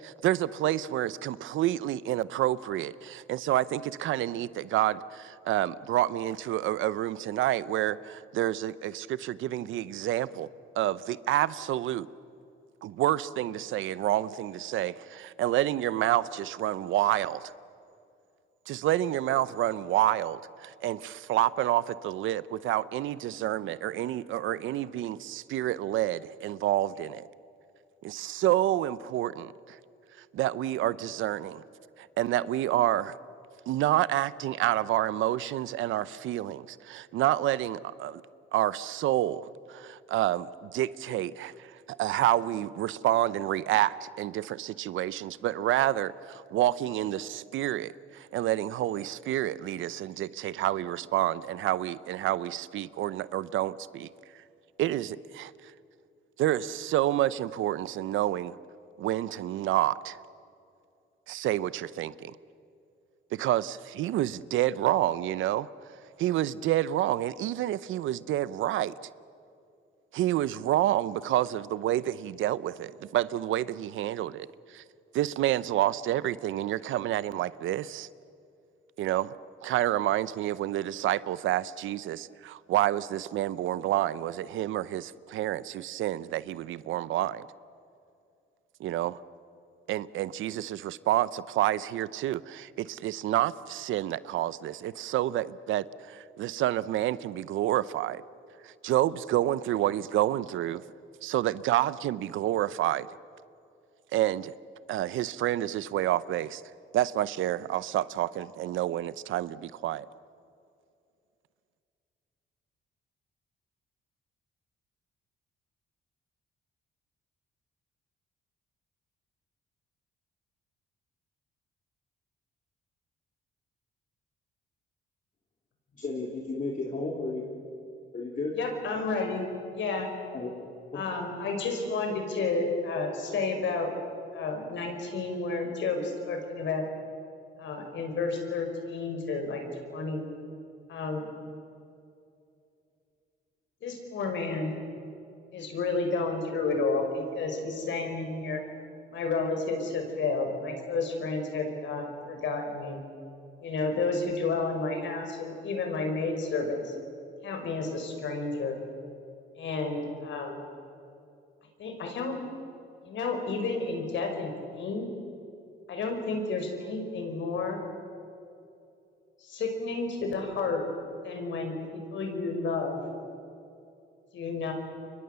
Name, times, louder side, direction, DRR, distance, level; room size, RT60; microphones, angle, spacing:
voice 1, 0.0-10.5 10.8-12.1 12.8-17.5 18.7-27.3 28.0-29.8 30.2-31.6 32.0-33.1 33.7-38.2 38.5-54.1 54.8-55.5 56.4-58.5 59.0-60.2 61.3-62.4 63.3-65.7 66.2-68.9 70.1-74.8 75.1-78.1 79.0-79.4 79.6-87.4 88.8-89.2 89.9-98.2 98.6-100.8 101.2-103.1 104.1-104.5 104.9-106.6 106.9-110.1, right 13 dB, 80° right, 18 dB, 0.7 m, -28 dB
voice 2, 126.0-127.5 128.1-128.6 130.3-130.5, left 3 dB, 40° left, -2 dB, 3.8 m, -33 dB
voice 3, 128.5-130.1 130.9-133.9 134.3-136.9 137.6-139.6 139.9-140.2 140.9-141.3 143.8-144.7 145.5-148.6 149.1-153.0 153.6-156.9 157.4-158.8 159.6-160.6 161.8-162.4 163.1-165.1 165.9-167.8 169.4-170.8 171.2-173.0 174.3-174.7, left 3 dB, 70° left, 4 dB, 5.7 m, -31 dB
29.5 x 25.0 x 6.9 m, 2.5 s
cardioid pair, 90°, 20 cm